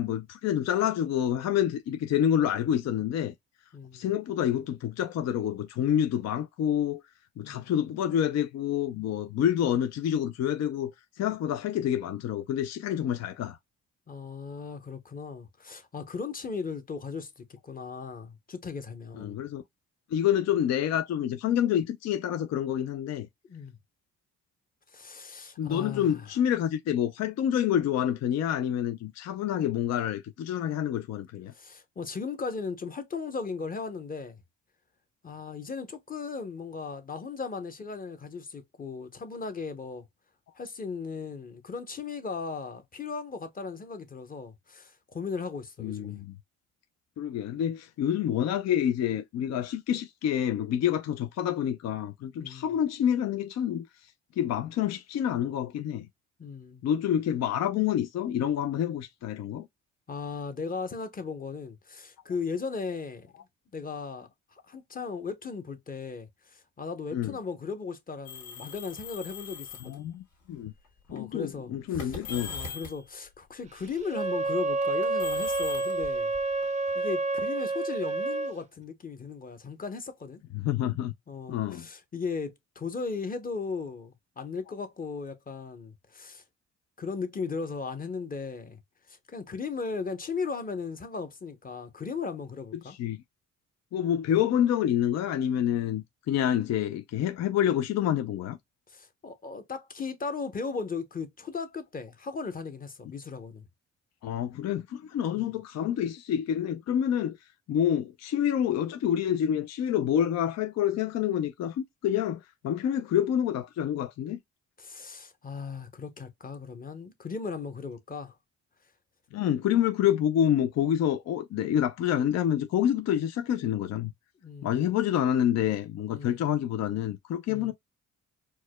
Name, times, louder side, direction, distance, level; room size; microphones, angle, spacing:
voice 1, 0.0-3.3 3.9-7.0 7.4-10.9 11.2-13.6 19.2-19.6 20.1-23.3 25.6-31.5 45.8-46.4 47.2-53.9 54.4-56.1 56.8-59.7 67.1-67.3 69.8-70.7 71.1-72.5 80.5-81.1 81.5-81.9 92.9-93.2 93.9-98.6 104.2-107.4 107.7-114.4 119.3-124.1 124.6-127.7, left 10 dB, 60° left, 0.5 m, -28 dB
voice 2, 3.7-4.1 7.4-7.7 14.1-19.4 23.5-23.7 24.9-26.3 31.5-34.4 35.2-40.0 40.6-46.2 52.4-52.7 56.4-56.8 60.1-63.3 63.7-64.3 64.7-70.0 71.1-72.2 72.5-76.3 76.9-80.4 81.3-86.4 87.0-88.8 89.1-93.0 98.9-103.6 105.3-105.6 114.8-118.3 124.4-124.9 126.1-126.5 127.5-127.7, left 5 dB, 30° left, 0.8 m, -37 dB
sound 1, 68.3-70.0 70.8-71.2 71.9-73.0 74.8-76.9, left 5 dB, 80° left, 1.9 m, -40 dB
Wind instrument woodwind instrument, 74.1-78.5, right 3 dB, 25° right, 0.5 m, -29 dB
4.6 x 2.2 x 2.2 m
cardioid pair, 90°, 30 cm